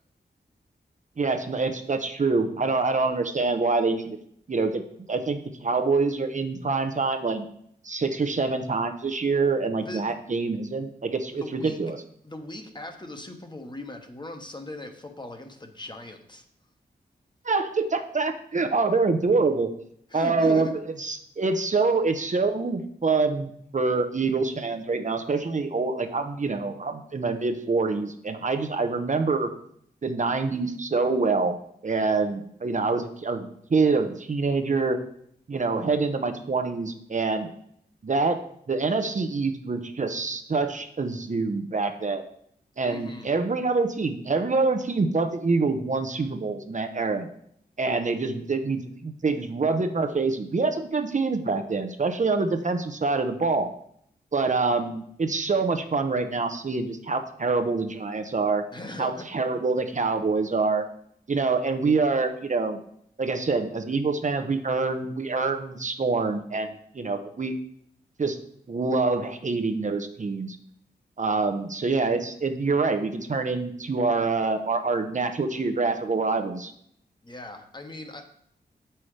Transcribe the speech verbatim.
Yeah, it's, it's that's true. I don't I don't understand why they need to, you know, get, I think the Cowboys are in prime time like six or seven times this year, and like And that game isn't. Like it's the it's week ridiculous. the week after the Super Bowl rematch, we're on Sunday Night Football against the Giants. Oh, they're adorable. Um, it's it's so it's so fun for Eagles fans right now, especially the old. Like I'm, you know, I'm in my mid forties, and I just I remember the nineties so well. And you know, I was a, a kid, a teenager, you know, heading into my twenties, and that the N F C East was just such a zoo back then. And Mm-hmm. every other team, every other team but the Eagles won Super Bowls in that era. And they just they, they just rubbed it in our faces. We had some good teams back then, especially on the defensive side of the ball. But um, it's so much fun right now seeing just how terrible the Giants are, how terrible the Cowboys are. You know, and we are, you know, like I said, as Eagles fans, we earn we earn the scorn, and you know, we just love hating those teams. Um, so yeah, it's it, you're right. We can turn into our, uh, our our natural geographical rivals. Yeah, I mean, I,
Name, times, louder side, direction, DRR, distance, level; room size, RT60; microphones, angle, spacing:
voice 1, 1.2-4.1 4.5-4.8 5.1-7.4 7.8-12.0 17.4-19.7 20.1-20.7 21.0-29.5 30.0-31.6 31.8-35.0 35.5-37.5 38.0-38.4 38.7-42.2 42.8-47.3 47.8-53.7 54.3-58.6 59.0-60.9 61.3-62.8 63.2-67.6 68.2-68.4 68.7-70.6 71.2-76.7, right 4 dB, 45° right, 6 dB, 0.7 m, -26 dB
voice 2, 9.8-10.1 11.3-11.8 12.2-16.4 20.1-20.7 21.7-21.8 42.9-43.3 58.7-59.2 77.2-78.2, left 2 dB, 25° left, 4 dB, 1.2 m, -39 dB
7.5 x 5.6 x 3.3 m, 0.69 s
cardioid pair, 55°, 18 cm